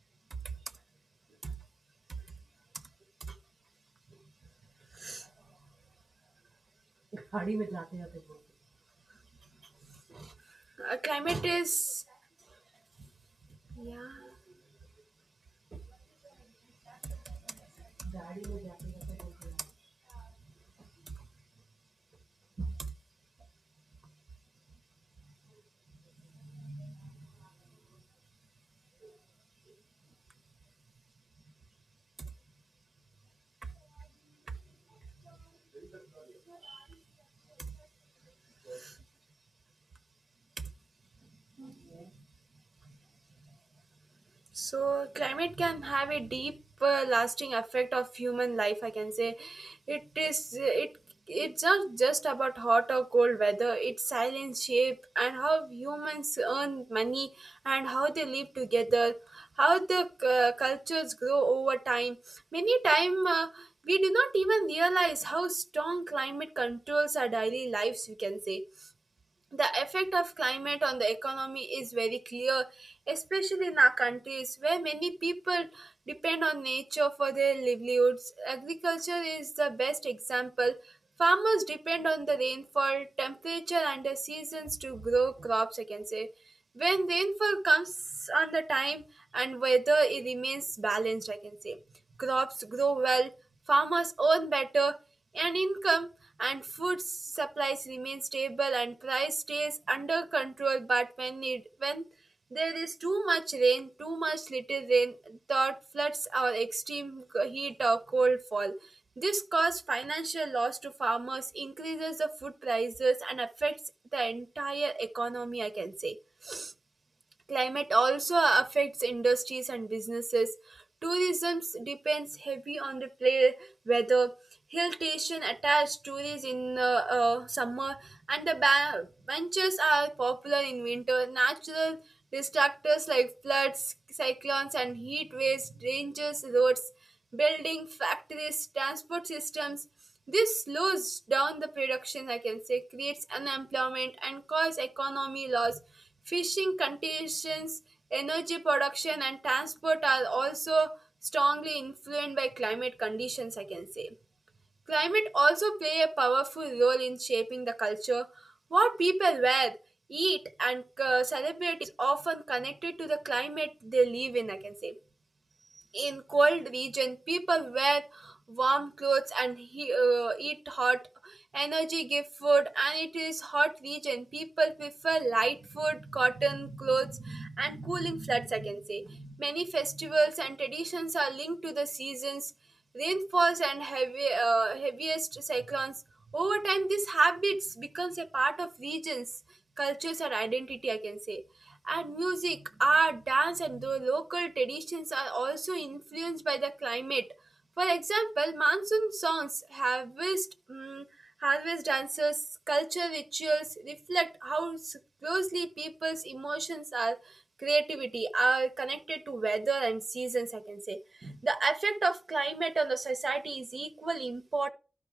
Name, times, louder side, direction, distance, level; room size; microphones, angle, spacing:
voice 1, 7.1-8.4 9.9-10.3 10.8-12.0 13.8-14.3 16.9-17.3 18.0-19.6 22.6-22.7 26.4-27.1 35.3-35.4 36.2-36.8 38.7-38.9 41.6-42.1 44.5-50.9 51.3-68.6 69.5-80.8 81.2-86.3 86.7-87.9 88.2-89.0 89.3-91.8 92.2-93.3 93.7-95.0 95.3-96.1 96.4-102.1 102.5-108.7 109.2-113.8 114.1-116.2 116.4-116.7 117.5-124.3 124.7-132.0 132.3-133.9 134.2-136.8 137.3-139.8 140.3-145.8 146.3-147.7 148.1-150.9 151.3-154.1 154.9-158.4 158.7-159.8 160.1-164.9 165.9-182.5 182.9-185.9 186.3-189.3 189.8-191.4 191.8-197.3 197.8-201.0 201.4-202.4 202.7-207.2 207.6-214.7, right 3 dB, 75° right, 0.7 m, -30 dB
12.5 x 5.3 x 3.4 m
wide cardioid pair, 85°, 0 cm